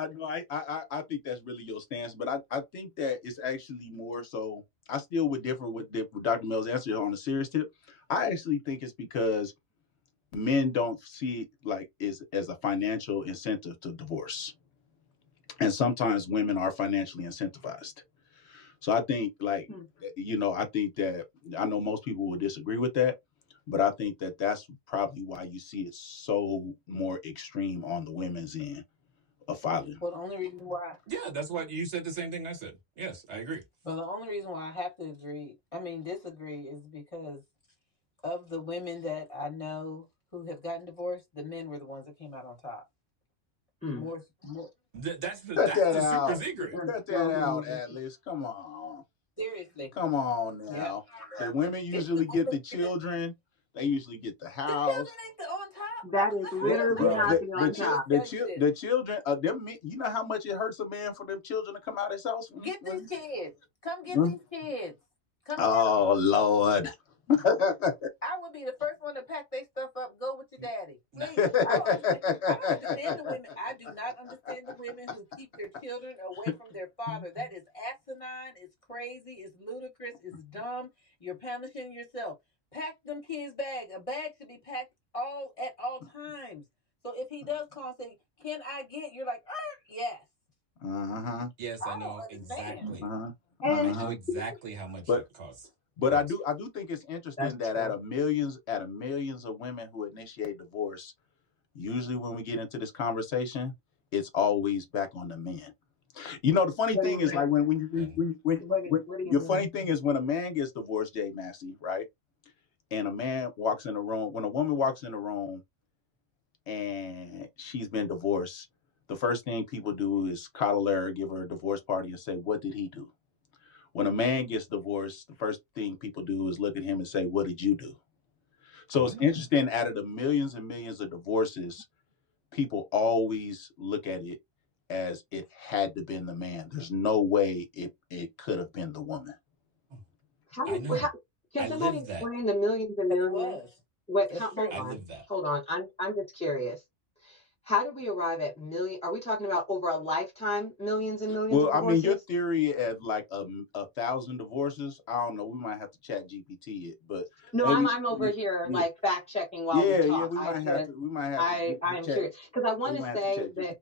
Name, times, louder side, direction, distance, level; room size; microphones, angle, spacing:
voice 1, 0.0-4.6 4.9-9.5 10.3-14.5 15.6-17.9 18.4-19.7 20.0-23.1 23.7-28.8 29.5-30.0 45.6-46.4 46.9-49.0 50.0-51.0 51.4-53.3 53.7-55.0 56.6-63.1 64.1-64.4 65.6-66.9 67.3-68.1 71.4-73.4 74.7-74.8 77.1-77.2 90.8-91.5 92.8-93.3 93.6-94.1 95.1-95.2 96.0-101.1 101.8-103.7 104.1-105.7 106.1-108.6 108.9-109.0 109.2-112.1 112.9-115.6 116.7-118.7 119.1-123.1 123.7-127.9 128.7-131.8 132.5-134.4 134.9-139.4 151.5-157.9 158.2-158.3 158.6-158.8 159.7-161.8 162.1-162.2 162.8-163.8, left 6 dB, 65° left, 0.9 m, -30 dB
voice 2, 30.0-31.0 33.8-37.4 38.2-40.1 40.3-42.8 43.9-44.7 49.4-49.9 50.7-51.5 51.9-52.5 52.8-52.9 54.7-57.8 58.1-58.6 62.5-63.5 63.8-65.0 65.4-65.9 68.2-72.0 72.5-80.9 81.2-82.3 82.7-84.8 85.1-86.6 87.0-90.2 91.8-92.9 143.1-143.7 144.3-144.7, left 1 dB, 30° left, 1.0 m, -37 dB
voice 3, 31.1-33.7 44.9-46.8 56.9-57.3 70.6-70.7 71.1-71.3 91.6-93.1 93.8-95.5 96.1-96.2 108.0-108.2 128.9-129.3 139.9-140.0 140.7-141.1 141.6-142.3 144.7-145.2, right 4 dB, 65° right, 1.2 m, -36 dB
voice 4, 46.7-47.8 56.0-58.0 93.6-94.0 94.3-94.4 97.4-97.9 106.9-107.4 108.6-109.7 140.5-141.1 141.5-143.6 144.1-144.9 145.3-146.8 147.2-152.1 157.5-160.9 161.4-163.7, left 2 dB, 10° left, 0.4 m, -30 dB
3.1 x 2.1 x 2.4 m
omnidirectional pair, 1.3 m